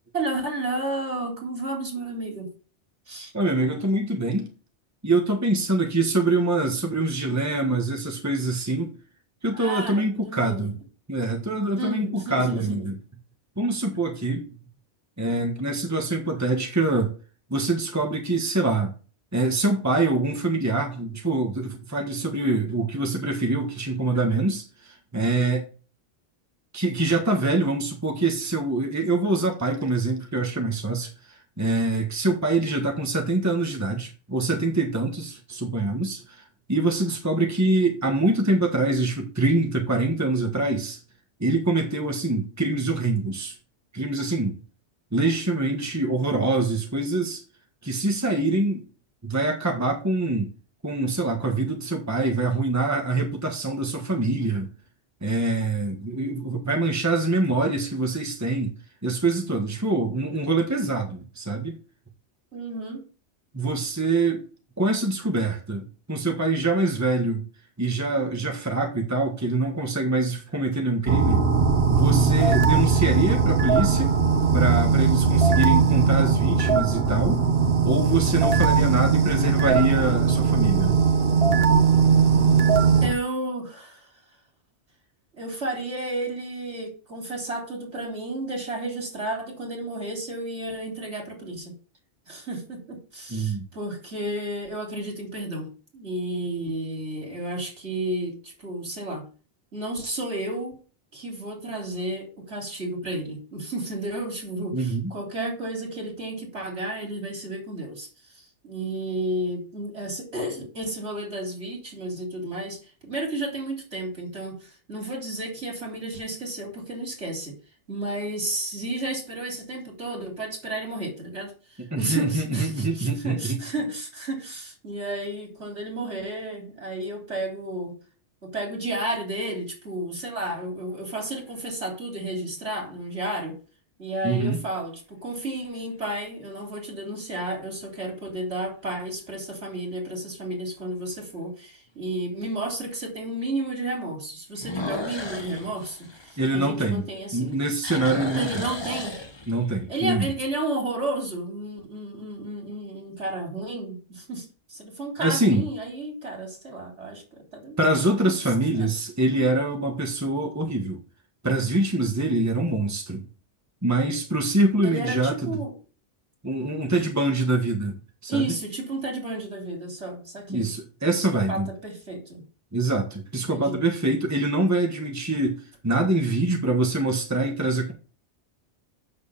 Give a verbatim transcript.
Hello, hello! Como vamos, meu amigo? Olha, amigo, eu tô muito bem. E eu tô pensando aqui sobre umas, sobre uns dilemas, essas coisas assim, que eu tô, eu tô meio Ah, encucado. hum, É, eu tô, eu tô meio hum. encucado ainda. Vamos supor aqui, é, nessa situação hipotética, você descobre que, sei lá, é, seu pai ou algum familiar, tipo, fale sobre o que você preferiu, o que te incomoda menos, é, que, que já tá velho, vamos supor que esse seu. Eu vou usar pai como exemplo, porque eu acho que é mais fácil. É, que seu pai ele já tá com setenta anos de idade, ou setenta e tantos, suponhamos, e você descobre que há muito tempo atrás, tipo trinta quarenta anos atrás, ele cometeu, assim, crimes horrendos. Crimes, assim, legitimamente horrorosos, coisas que se saírem vai acabar com, com, sei lá, com a vida do seu pai, vai arruinar a reputação da sua família, é, vai manchar as memórias que vocês têm e as coisas todas. Tipo, um, um rolê pesado, sabe? Uhum. Você, com essa descoberta, com seu pai já mais velho e já, já fraco e tal, que ele não consegue mais cometer nenhum crime, você denunciaria para a polícia para para eles conseguirem contar as vítimas e tal? Ou você não falaria nada e preservaria a sua família? Eu, eu faria ele confessar tudo pra mim, deixar registrado e quando ele morresse eu ia entregar pra polícia. Hum. Porque eu acredito em perdão. E eu acho que, tipo, sei lá, não sou eu que vou trazer o castigo pra ele. Entendeu? Tipo, Uhum. qualquer coisa que ele tenha que pagar, ele vai se ver com Deus. E esse, esse rolê das vítimas e tudo mais, primeiro que já tem muito tempo, então não vou dizer que a família já esqueceu, porque não esquece. Mas se já esperou esse tempo todo, pode esperar ele morrer, tá ligado? E aí, quando ele morrer, aí eu pego, eu pego o diário dele, tipo, sei lá, eu, eu eu faço ele confessar tudo e registrar no diário. E aí eu Uhum. falo, tipo, confia em mim, pai, eu não vou te denunciar, eu só quero poder dar paz para essa família, para essas famílias quando você for. E me mostra que você tem um mínimo de remorso. Se você tiver um mínimo de remorso, Ele a não gente tem. mantém assim. Nesse cenário, ele não Ele tem. não tem. Não tem. Ele é, Uhum. ele é um horroroso, um, um, um, um um cara ruim. Se ele for um cara Assim, ruim, aí, cara, sei lá, eu acho que tá dando para as tempo. outras famílias, ele era uma pessoa horrível. Para as vítimas dele, ele era um monstro. Mas para o círculo Ele era imediato, tipo. um, um Ted Bundy da vida, sabe? Isso, tipo um Ted Bundy da vida, só. Saquei. Isso, essa vibe. Psicopata perfeito. Exato. Psicopata Entendi. perfeito. Ele não vai admitir nada em vídeo para você mostrar e trazer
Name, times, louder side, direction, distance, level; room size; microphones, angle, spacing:
voice 1, 0.1-2.5 3.1-3.3 9.5-10.7 11.8-12.9 62.5-63.0 83.0-84.1 85.3-91.7 92.3-99.3 99.7-100.7 101.1-108.1 108.3-117.6 117.9-121.5 121.9-128.0 128.4-133.6 134.0-147.6 148.4-149.2 149.9-158.0 158.3-158.9 164.8-165.7 166.9-167.1 168.3-170.7 171.0-172.4 173.5-173.8, right 2 dB, 75° right, 4.1 m, -32 dB
voice 2, 3.3-4.5 5.0-8.9 9.4-10.7 11.1-13.0 13.6-14.5 15.2-17.1 17.5-18.9 19.3-25.7 26.7-31.1 31.6-36.4 36.7-41.0 41.4-43.5 43.9-44.6 45.1-47.4 47.8-48.8 49.2-50.5 50.8-54.7 55.2-58.7 59.0-61.8 63.5-64.4 64.8-67.4 67.8-71.4 71.9-74.2 74.5-77.5 77.8-81.0 93.3-93.6 104.7-105.1 121.9-123.6 134.2-134.6 146.4-147.0 147.3-148.6 149.5-150.3 155.2-155.7 157.8-161.0 161.4-163.2 163.8-165.5 166.4-168.0 168.2-168.5 170.5-171.7 172.7-177.9, right 2 dB, 15° right, 1.5 m, -24 dB
sound 1, 71.1-83.1, right 5 dB, 60° right, 1.2 m, -19 dB
sound 2, 130.9-131.6 132.3-132.4 137.6-138.0 138.5-138.6 139.2-139.3 139.5-139.6 141.1-141.2 144.6-147.1 147.4-149.8, left 2 dB, 25° left, 1.3 m, -35 dB
7.6 x 6.4 x 7.1 m
omnidirectional pair, 1.2 m